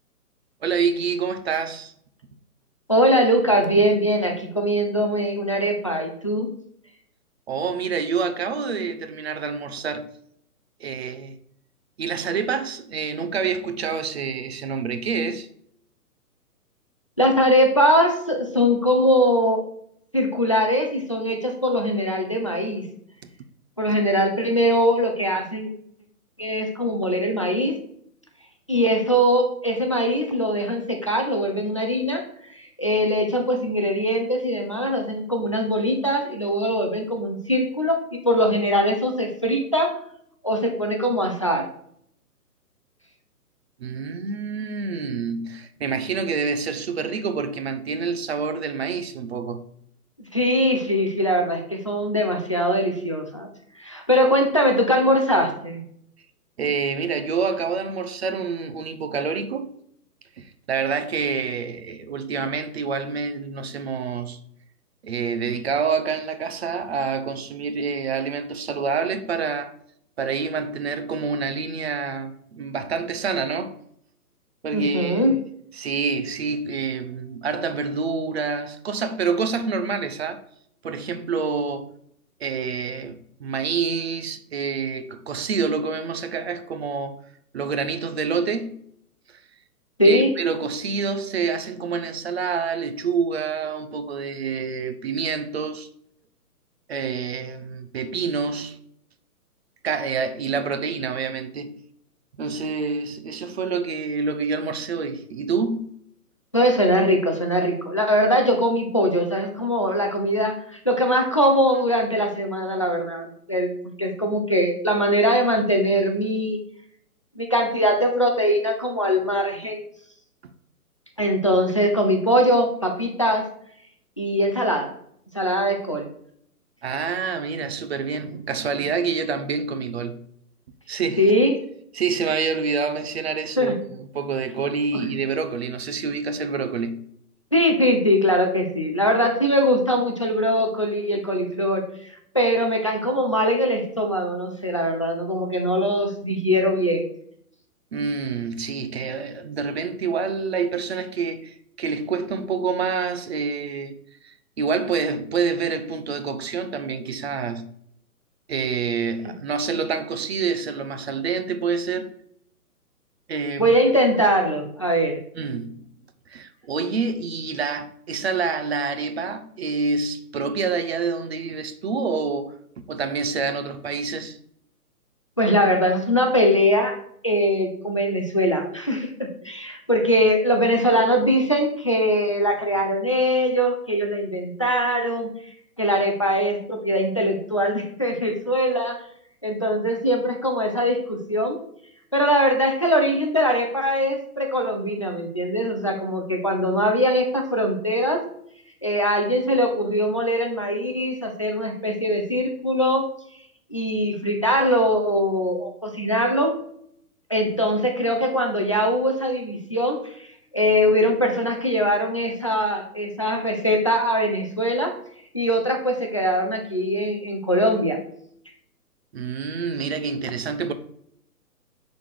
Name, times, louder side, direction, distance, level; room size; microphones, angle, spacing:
voice 1, 0.6-1.9 7.5-10.1 10.8-11.4 12.0-15.5 43.8-49.6 56.6-59.8 60.4-64.4 65.0-69.7 70.2-73.8 74.6-75.4 75.8-80.4 80.8-81.9 82.4-87.2 87.5-88.8 90.0-95.9 96.9-98.8 99.8-101.8 102.4-106.0 126.8-130.2 130.9-131.3 131.9-137.1 147.9-154.0 154.2-157.7 158.5-162.1 163.3-163.8 165.3-165.9 166.3-172.6 172.9-174.4 219.1-220.7, right 5 dB, 45° right, 0.6 m, -27 dB
voice 2, 2.9-6.5 17.2-19.6 20.1-22.9 23.8-25.7 26.4-27.7 28.7-32.3 32.5-40.0 40.4-41.7 50.3-53.5 53.8-55.8 74.7-75.3 90.0-90.3 106.5-116.6 117.4-119.8 121.2-123.5 124.2-125.0 125.3-126.1 131.2-131.5 133.6-133.8 134.9-135.0 137.5-141.8 142.3-147.1 159.2-159.3 163.6-165.2 175.4-177.0 177.2-185.3 185.8-189.0 189.4-191.6 192.1-198.2 198.8-203.1 203.7-206.6 207.3-210.1 210.5-214.9 215.3-218.0, equal, 25° left, 0.3 m, -21 dB
6.6 x 4.1 x 4.7 m
figure-of-eight pair, 135°, 46 cm